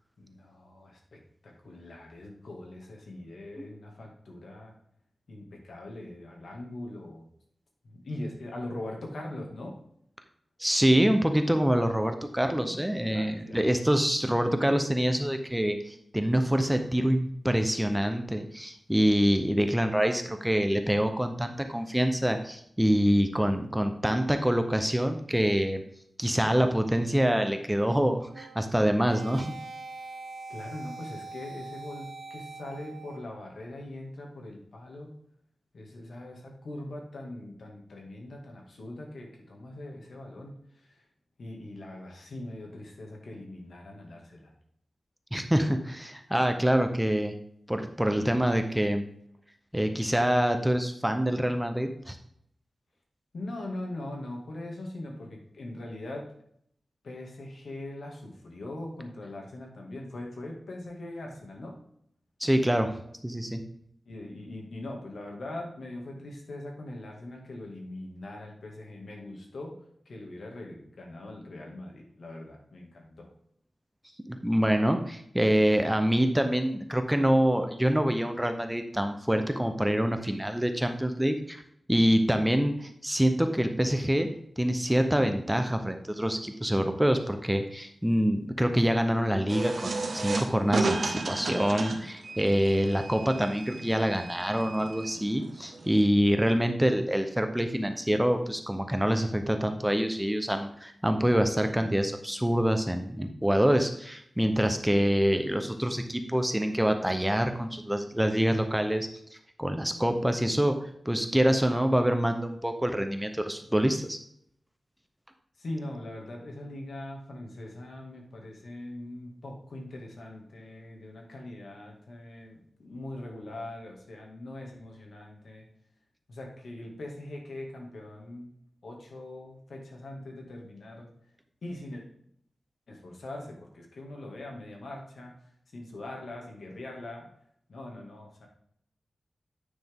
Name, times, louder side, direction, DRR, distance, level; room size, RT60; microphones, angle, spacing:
voice 1, 0.2-4.7 5.3-7.2 7.8-9.8 13.1-13.8 30.5-35.1 35.7-41.1 41.4-44.5 53.3-56.3 57.0-61.8 64.1-69.8 70.1-73.3 115.6-125.7 126.3-128.5 128.8-131.1 131.6-132.0 132.9-135.3 135.7-137.3 137.7-138.5, left 1 dB, 75° left, 0 dB, 2.0 m, -41 dB
voice 2, 10.6-25.8 26.2-29.5 45.3-47.3 47.7-49.0 49.7-52.2 62.4-63.0 63.2-63.6 74.3-81.6 81.9-84.3 84.6-114.2, equal, 5° right, 6 dB, 0.7 m, -26 dB
sound 1, 28.3-33.4, right 3 dB, 90° right, 1.0 m, -43 dB
sound 2, 89.5-96.0, right 3 dB, 65° right, 1.0 m, -33 dB
9.2 x 5.9 x 3.6 m, 0.68 s
wide cardioid pair, 130°, 0 cm